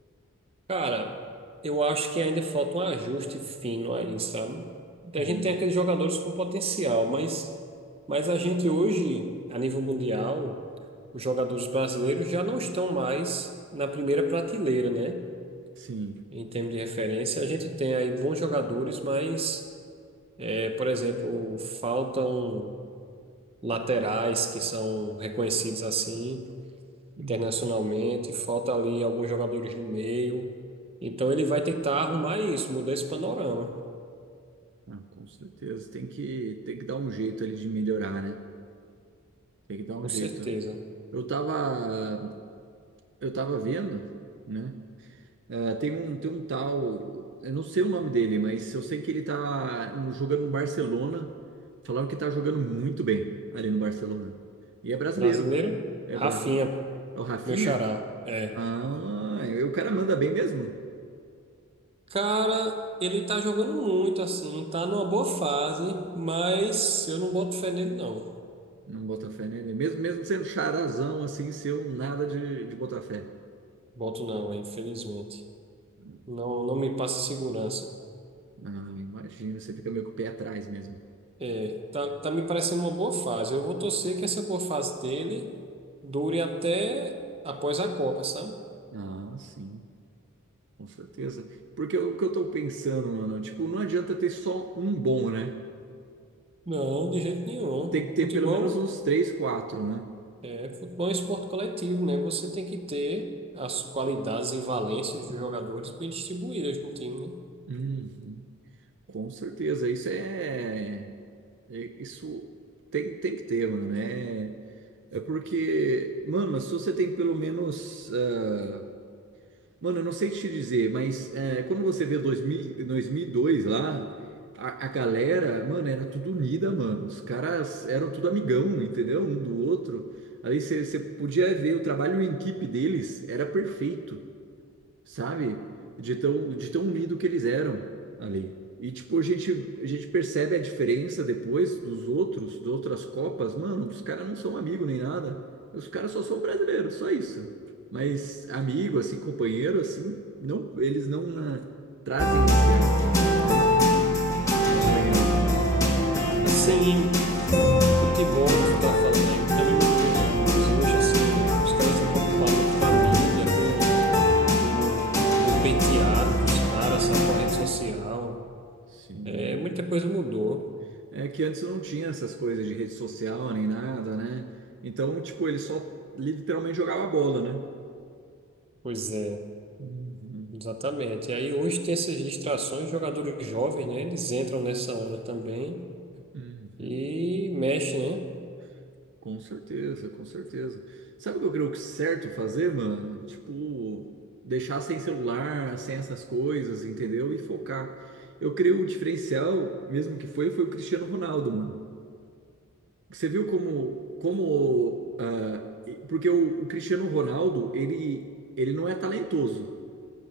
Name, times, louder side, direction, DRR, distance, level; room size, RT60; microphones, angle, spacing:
voice 1, 0.7-1.2 1.6-4.7 5.0-7.5 8.1-10.6 11.1-15.2 16.3-19.6 20.4-22.7 23.6-26.5 27.3-30.5 31.0-33.8 40.0-40.8 55.2-55.8 56.1-56.8 57.5-58.6 62.1-68.3 74.0-75.4 76.3-77.9 81.4-85.5 86.0-87.2 87.4-88.6 96.7-97.9 98.2-98.8 100.4-107.4 154.6-155.3 156.4-157.1 158.0-164.0 164.6-165.1 165.4-168.4 169.2-170.6 178.8-179.4 180.5-185.8 186.1-186.2 186.8-188.3, right 2 dB, 25° right, 8 dB, 0.7 m, -29 dB
voice 2, 5.3-5.6 15.8-16.2 27.2-27.3 34.9-38.4 39.7-40.5 41.1-42.3 43.2-44.0 44.5-44.8 45.5-51.3 51.8-54.4 54.8-55.5 56.1-56.7 57.2-57.8 58.6-60.7 68.9-73.2 76.0-76.2 78.6-81.0 88.9-89.8 90.8-91.5 91.8-95.5 97.9-100.1 107.7-108.4 109.1-111.1 111.7-112.5 112.9-114.5 115.1-118.8 119.8-124.1 124.6-130.0 130.4-134.2 135.1-135.6 136.0-137.8 138.2-138.5 138.8-145.4 145.7-147.5 147.9-151.6 152.1-152.9 153.4-153.7 154.6-155.6 156.4-156.8 157.6-157.9 168.9-169.6 171.1-174.5 174.8-175.9 176.1-177.7 179.8-180.5 186.3-187.0 189.2-190.8 191.2-194.1 194.4-197.9 198.4-201.8 203.1-208.3 208.6-209.7, right 4 dB, 55° right, 9 dB, 0.5 m, -29 dB
sound 1, 152.2-167.6, equal, 15° left, 1.5 m, -22 dB
15.5 x 7.4 x 6.4 m, 2.3 s
head